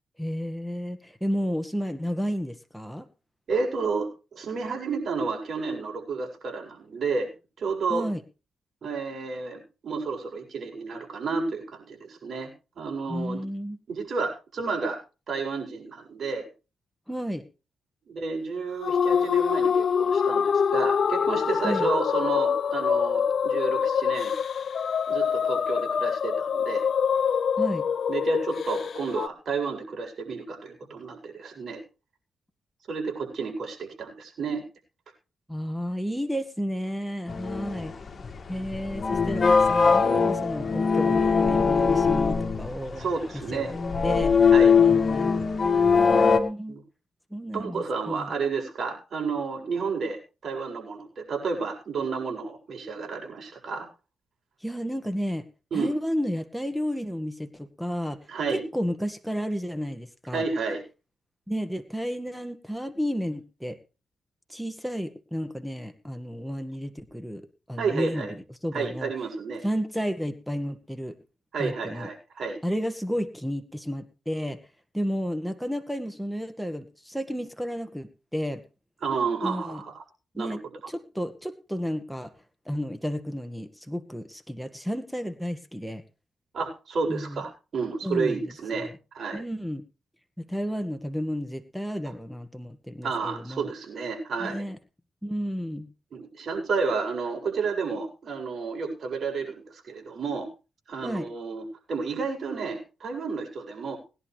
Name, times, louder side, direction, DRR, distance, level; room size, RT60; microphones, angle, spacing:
voice 1, 0.2-3.0 7.9-8.2 13.1-13.8 17.1-17.4 21.6-21.9 27.6-27.8 35.5-37.9 38.5-43.1 43.5-43.8 44.0-44.3 44.8-45.3 45.7-46.8 47.3-48.3 54.6-55.5 55.7-58.2 58.5-60.4 61.5-63.8 64.5-67.4 67.7-69.1 69.6-71.1 71.6-72.1 72.6-74.6 74.9-78.6 79.4-79.8 80.3-80.6 80.9-82.3 82.6-86.0 87.1-87.4 88.0-88.5 88.8-88.9 89.3-89.8 90.4-93.6 94.4-94.8 95.2-95.9 101.0-101.3, equal, ahead, 10 dB, 1.7 m, -32 dB
voice 2, 3.5-7.3 7.6-8.1 8.8-12.5 12.8-13.4 13.9-15.0 15.3-16.5 18.1-24.3 25.1-26.8 28.1-31.8 32.9-34.6 43.0-43.7 44.5-44.8 46.7-46.8 47.5-53.9 55.7-56.0 58.3-58.6 60.3-60.8 67.8-68.3 68.7-69.6 71.5-72.6 79.0-80.0 80.4-80.6 86.5-88.9 89.1-89.4 93.0-94.6 96.1-100.5 100.9-104.0, right 4 dB, 60° right, 2 dB, 7.4 m, -31 dB
sound 1, 18.8-29.3, left 7 dB, 60° left, 0.6 m, -25 dB
sound 2, 37.3-46.4, left 5 dB, 45° left, 2.1 m, -21 dB
20.5 x 11.0 x 3.3 m, 0.32 s
cardioid pair, 85°, 0 cm